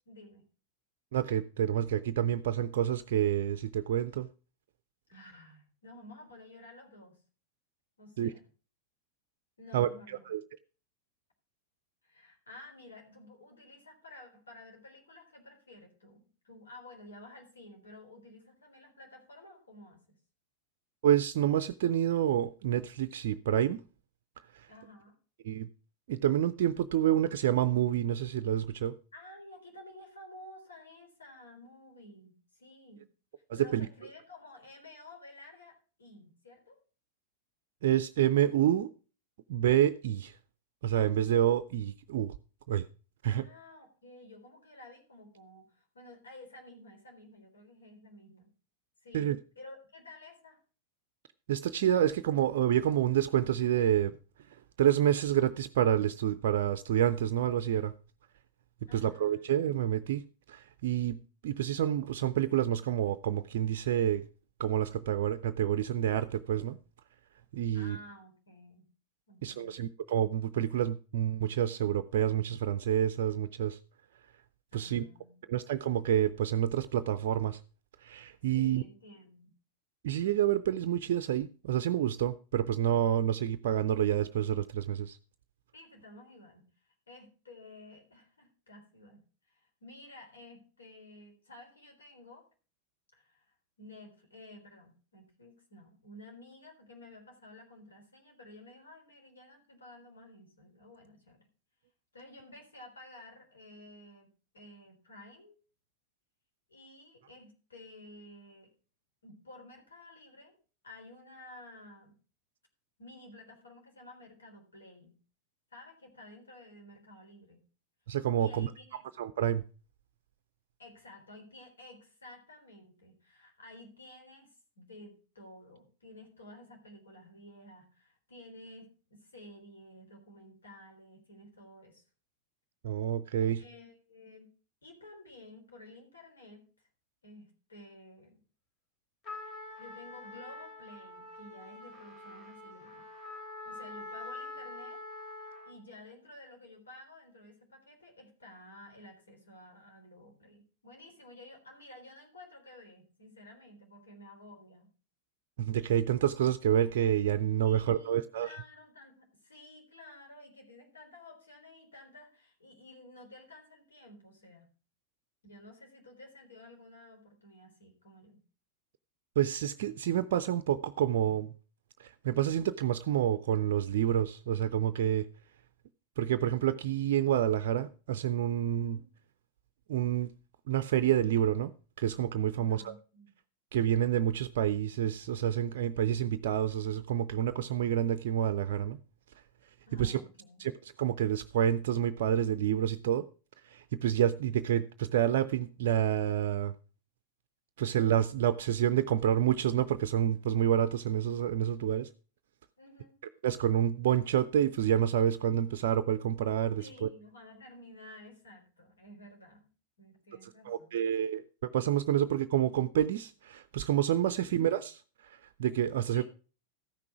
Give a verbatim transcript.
Dime. No, que tenemos que aquí también pasan cosas que si te cuento. Ah, nos vamos a poner a llorar los dos. O Sí. sea, Ah, no, bueno, no, ¿qué vas no. a decir? Ah, mira, tú pu- utilizas para, para ver películas, ¿qué prefieres tú? Tú, ah, bueno, ya vas al cine, pero ¿utilizas también las plataformas o cómo haces? Pues nomás he tenido Netflix y Prime. Ajá. Y, y también un tiempo tuve una que se llama Movie, no sé si la has escuchado. Ay, aquí también es famosa esa movie. Sí. Más de Pero se películas. escribe como M O B larga I, ¿cierto? Es M U B I. O sea, en vez de O y U. Ay. Ah, ok. Yo como que la vi como con... Bueno, ay, esa misma, esa misma. Yo creo que es la misma. Sí, Sí. sí. Pero, ¿qué tal esa? Está chida, es que como había como un descuento así de tres meses gratis para el estu- para estudiantes, ¿no? Algo así era. Y pues la Ah, aproveché, me metí. Y, y pues sí, son, son películas más como, como quien dice, como las categor- categorizan de arte, pues, ¿no? Y, ah, ok. y Ok. son así como muy películas, muchas europeas, muchas francesas, muchas, pues sí, Ah, no están como que pues en otras plataformas. sí, Y, entiendo. y sí llegué a ver pelis muy chidas ahí. O sea, sí me gustó, pero pues no, no seguí pagándolo ya después de los tres meses. Sí, te estamos igual. Este, casi igual. Mira, este, ¿sabes que yo tengo Netflix, eh, perdón, Netflix no. Una amiga fue que me había pasado la contraseña, pero ella me dijo, ay, Mary, ya no estoy pagando más eso. Y yo, bueno, chévere. Entonces yo empecé a pagar eh, eh, Prime y este, por Mercado Libre hay una mini plataforma que se llama Mercado Play, ¿sabes? Que está dentro de, de Mercado Libre. O sea, como, Y como ahí tipo tienes, Amazon Prime. exacto, ahí tienes, exactamente, ahí tienes de todo. Tienes todas esas películas viejas, tienes series, documentales, tienes todo eso. Ok. Eh, y también por el internet, este, yo tengo Globoplay, que ya es de producciones brasileñas. O sea, yo pago el internet y ya dentro de lo que yo pago, dentro de ese paquete, está el acceso a, a Globoplay. Buenísimo. Ya yo, ah, mira, yo no encuentro qué ver, sinceramente, porque me agobia. De que hay tantas cosas que ver que ya no, mejor no ves Sí, nada. claro, tanta- sí, claro, y que tienes tantas opciones y tantas, y, y no te alcanza el tiempo, o sea. Yo no sé si tú te has sentido alguna oportunidad así como yo. Pues es que sí me pasa un poco como, me pasa siento que más como con los libros, o sea, como que, porque por ejemplo aquí en Guadalajara hacen un, un- una feria del libro, ¿no? Que es como que muy famosa, Ah, que vienen de muchos países, o sea, hacen, hay países invitados, o sea, es como que una cosa muy grande aquí en Guadalajara, ¿no? Y pues ah, siempre, ok. siempre hacen como que descuentos muy padres de libros y todo, y pues ya, y de que pues te da la, pin- la pues el- las- la, obsesión de comprar muchos, ¿no? Porque son pues muy baratos en esos, en esos lugares. Ujú. Es con un bonchote y pues ya no sabes cuándo empezar o cuál comprar después. Sí, van a terminar, exacto, es verdad. eh, Tienes Entonces como razón. que me pasa más con eso porque como con pelis, pues como son más efímeras, de que hasta cierto, Sí,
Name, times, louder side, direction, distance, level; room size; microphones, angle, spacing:
voice 1, 0.1-0.4 5.1-7.2 8.0-8.5 9.6-10.3 12.0-20.2 24.7-25.2 29.1-33.0 33.5-36.8 43.2-48.5 49.0-50.6 58.9-59.5 67.7-68.8 69.3-69.8 74.7-75.5 78.5-79.5 85.7-92.4 93.1-101.5 102.1-104.3 104.5-105.6 106.7-108.7 109.2-110.6 110.8-112.2 113.0-115.2 115.7-117.7 118.4-119.0 120.8-132.0 133.6-134.5 134.8-136.6 137.2-138.4 139.5-143.1 143.6-145.0 145.6-154.9 157.6-164.7 165.4-168.4 178.7-179.1 182.5-183.3 189.9-190.6 202.8-203.2 206.8-209.7 210.0-210.9 214.3-214.8 216.1-216.2, left 1 dB, 70° left, 3.8 m, -53 dB
voice 2, 1.1-4.3 8.2-8.3 9.7-10.4 21.0-23.8 24.5-24.7 25.4-25.7 26.1-29.0 33.5-33.9 37.8-38.9 39.5-40.4 40.8-42.3 42.7-42.8 43.2-43.5 49.1-49.4 51.5-54.1 54.8-57.9 58.9-61.2 61.4-64.2 64.6-66.8 67.5-68.0 69.4-73.8 74.7-75.0 75.5-77.6 78.0-78.8 80.0-85.2 118.1-118.7 119.2-119.6 132.8-133.6 155.6-158.6 169.4-171.5 172.0-175.3 176.2-179.0 179.9-180.3 180.7-181.7 182.0-182.9 183.7-189.0 190.0-190.2 190.6-193.3 193.6-196.7 197.8-202.1 203.4-207.1 210.4-211.4 211.7-216.2, right 10 dB, 55° right, 0.4 m, -28 dB
Trumpet, 139.2-145.8, left 2 dB, 35° left, 2.7 m, -45 dB
13.5 x 6.0 x 5.9 m
figure-of-eight pair, 90°, 0 cm